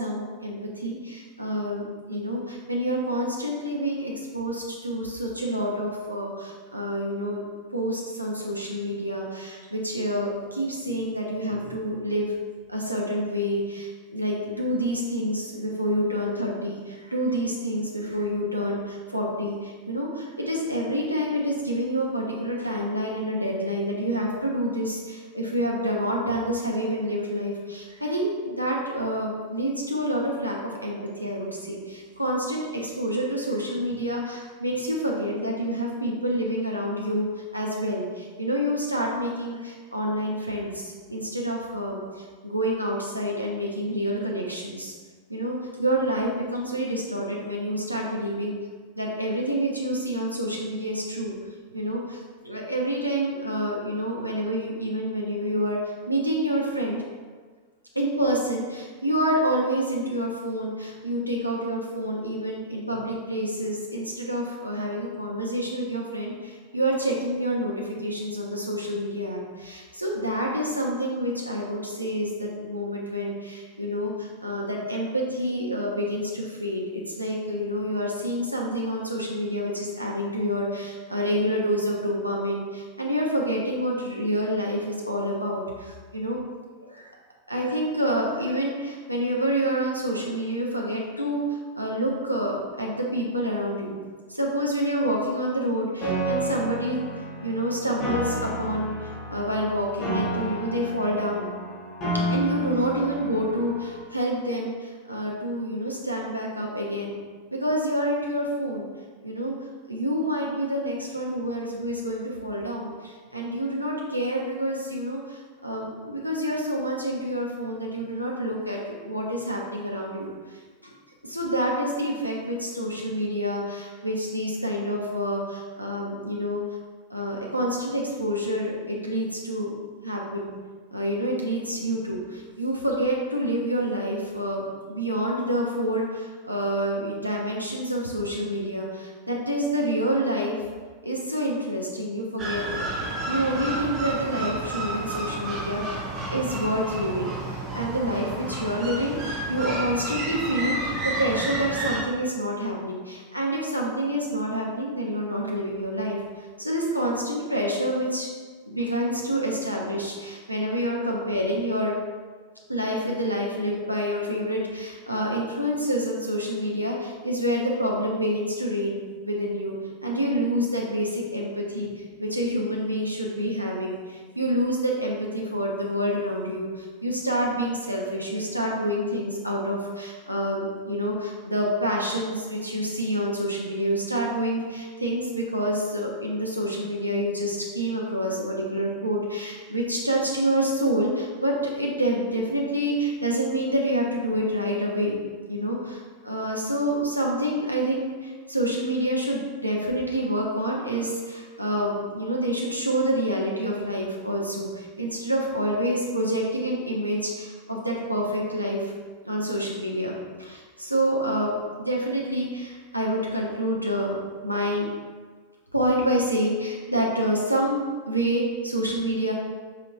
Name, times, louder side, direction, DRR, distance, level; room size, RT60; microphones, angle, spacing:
voice 1, 0.0-7.4 7.7-12.3 12.7-37.3 37.5-44.9 45.3-48.5 49.0-51.3 51.7-55.8 56.1-57.0 57.9-86.4 86.8-87.1 87.5-91.4 91.8-94.0 94.3-97.0 97.4-101.5 102.3-107.2 107.5-108.9 109.2-109.5 109.9-120.9 121.2-126.6 127.1-129.7 130.0-130.5 130.9-140.6 141.0-142.9 143.3-146.0 146.3-158.3 158.7-162.0 162.7-169.7 170.0-195.2 195.5-208.9 209.2-214.9 215.7-217.8 218.1-219.3, equal, 90° right, -2 dB, 0.5 m, -28 dB
Piano, 96.0-104.0, right 1 dB, 35° left, 1.2 m, -31 dB
sound 1, 142.4-152.0, right 2 dB, 25° right, 0.8 m, -31 dB
4.9 x 2.9 x 2.4 m, 1.5 s
figure-of-eight pair, 90°, 0 cm